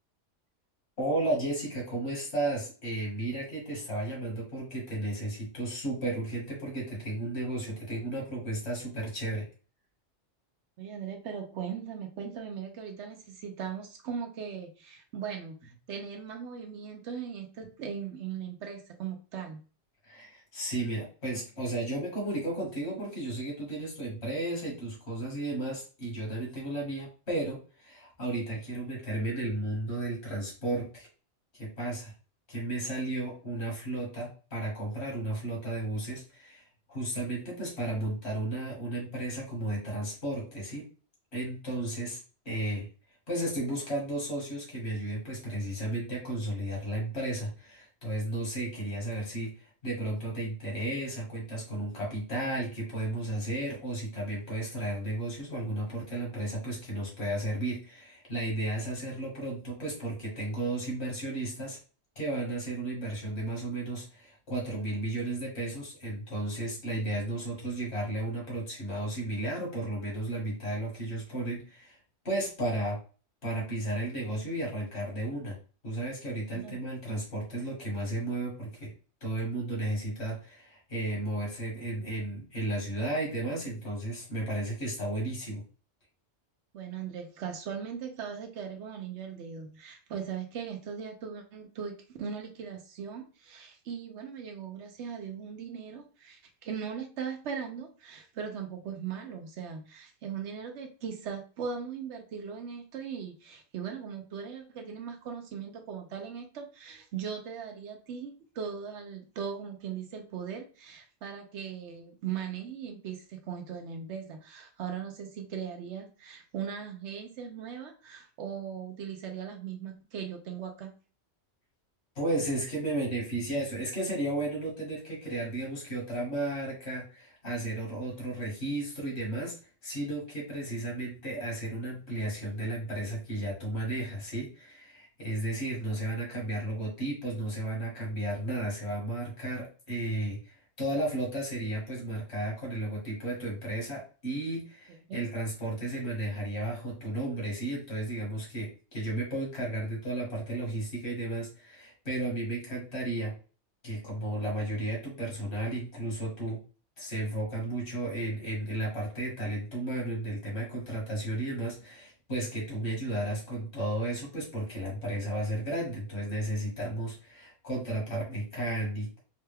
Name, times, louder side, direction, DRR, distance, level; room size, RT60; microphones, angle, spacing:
voice 1, 1.0-9.5 20.0-31.1 31.5-32.1 32.5-36.6 36.9-40.8 41.3-42.9 43.3-61.8 62.2-72.0 72.3-73.0 73.4-75.6 75.8-78.9 79.2-85.6 122.2-129.6 129.8-153.4 153.8-156.6 157.0-169.2, right 1 dB, 70° left, -2 dB, 1.9 m, -33 dB
voice 2, 10.8-19.6 76.5-76.8 86.7-120.9 145.1-145.3, right 7 dB, 80° right, 4 dB, 0.9 m, -39 dB
3.9 x 2.2 x 3.3 m, 0.37 s
omnidirectional pair, 1.2 m